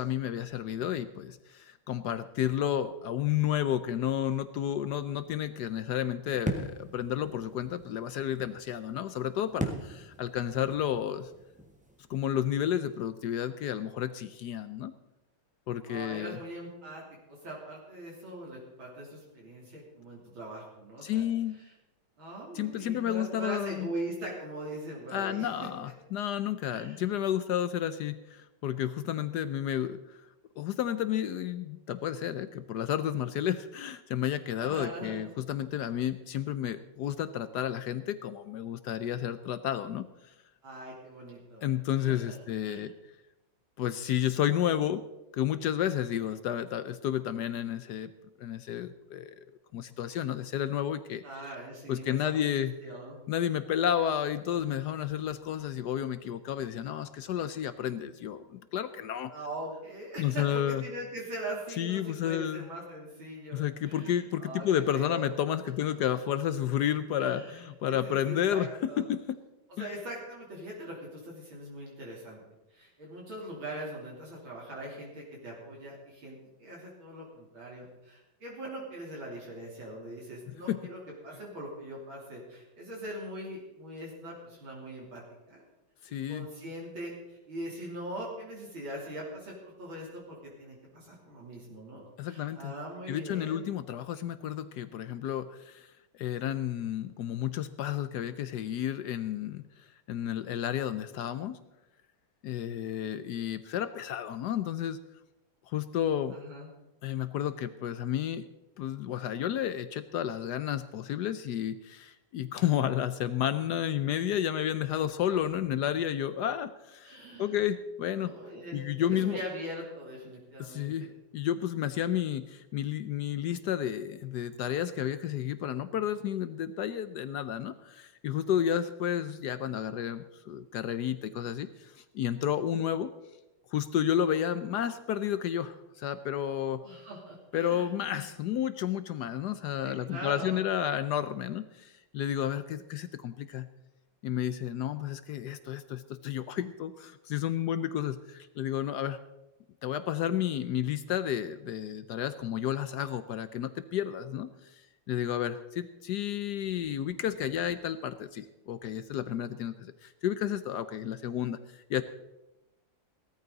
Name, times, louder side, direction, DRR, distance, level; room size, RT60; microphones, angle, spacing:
voice 1, 0.0-11.3 12.1-14.9 15.7-16.4 21.0-21.6 22.5-23.9 25.1-30.2 30.6-40.1 41.6-42.9 43.8-45.0 45.3-48.1 48.4-49.3 49.7-51.2 51.9-52.7 53.3-59.3 60.2-60.8 61.8-62.7 63.5-68.7 69.0-69.2 69.8-69.9 80.5-80.8 86.0-86.5 92.2-92.7 93.1-95.9 96.2-101.6 102.4-105.0 105.7-106.4 107.0-108.5 108.8-118.3 118.7-119.4 120.6-133.1 133.7-136.8 137.5-143.7 144.2-149.2 149.8-154.8 155.1-162.0, left 10 dB, 75° left, 12 dB, 0.9 m, -31 dB
sound 1, 6.4-12.8, right 1 dB, 5° right, 1.2 m, -40 dB
voice 2, 15.9-21.3 21.7-21.8 22.2-25.7 26.7-27.1 34.6-35.2 40.6-41.7 42.0-42.4 42.7-42.9 51.2-52.3 52.6-53.2 59.3-65.3 67.2-69.1 69.7-72.4 72.7-85.2 85.5-85.6 86.1-93.7 106.3-106.7 117.0-117.6 118.2-121.1 136.8-138.2 139.8-140.7, right 1 dB, 65° right, -4 dB, 4.1 m, -41 dB
17.5 x 13.5 x 4.0 m, 0.97 s
omnidirectional pair, 2.4 m